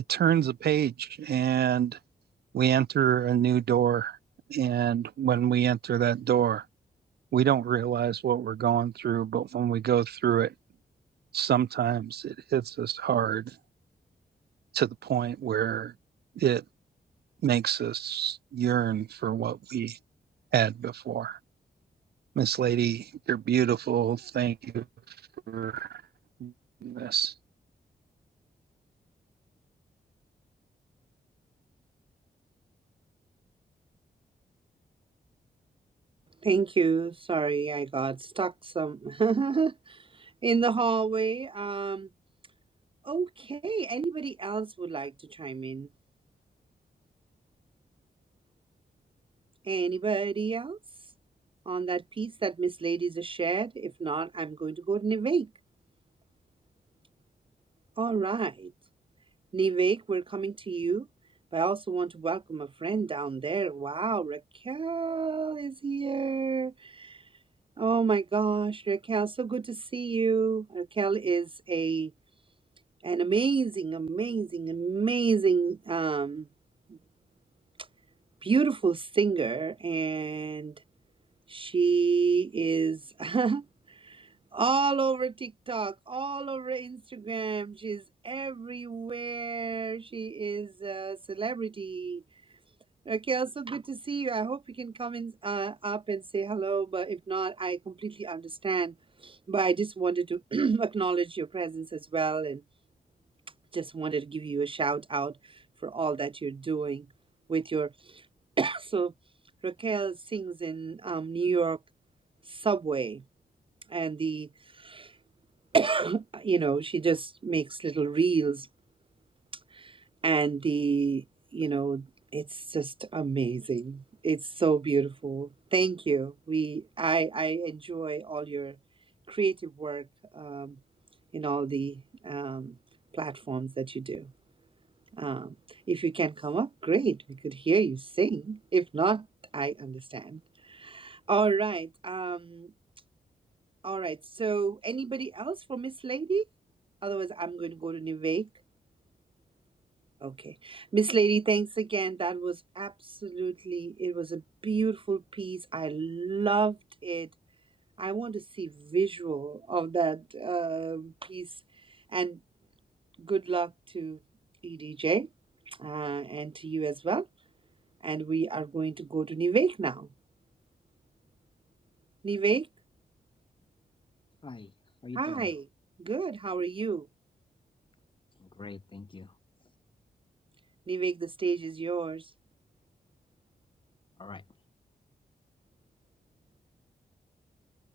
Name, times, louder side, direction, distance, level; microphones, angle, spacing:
voice 1, 0.0-2.0 2.5-4.2 4.5-6.6 7.3-10.5 11.3-13.5 14.7-15.9 16.4-16.6 17.4-20.0 20.5-21.4 22.4-24.8 25.5-26.0 26.4-26.5 26.8-27.3, right 10 dB, 90° right, 0.8 m, -26 dB
voice 2, 36.4-42.1 43.0-45.9 49.6-50.8 51.7-55.5 58.0-58.7 59.5-61.1 61.5-67.2 67.8-72.1 73.0-76.5 76.9-77.0 78.4-80.7 81.5-92.2 93.1-98.9 99.2-102.6 103.7-107.1 107.5-108.3 108.6-109.1 109.6-111.8 112.5-113.2 113.9-115.2 115.7-118.7 119.7-121.2 121.5-122.1 122.3-128.8 129.3-130.1 130.3-130.8 131.3-132.8 133.1-134.3 135.2-139.3 139.5-142.7 143.8-146.4 147.0-148.5 150.2-157.3 158.0-161.5 161.9-162.4 163.2-164.2 164.6-165.3 165.7-167.3 168.0-170.1 172.2-172.7 175.2-175.6 176.0-177.1 180.9-182.3, right 5 dB, 35° right, 0.5 m, -30 dB
voice 3, 174.4-174.7 175.0-175.5 178.4-179.7 184.2-184.5, left 3 dB, 30° left, 3.9 m, -45 dB
wide cardioid pair, 115°, 16 cm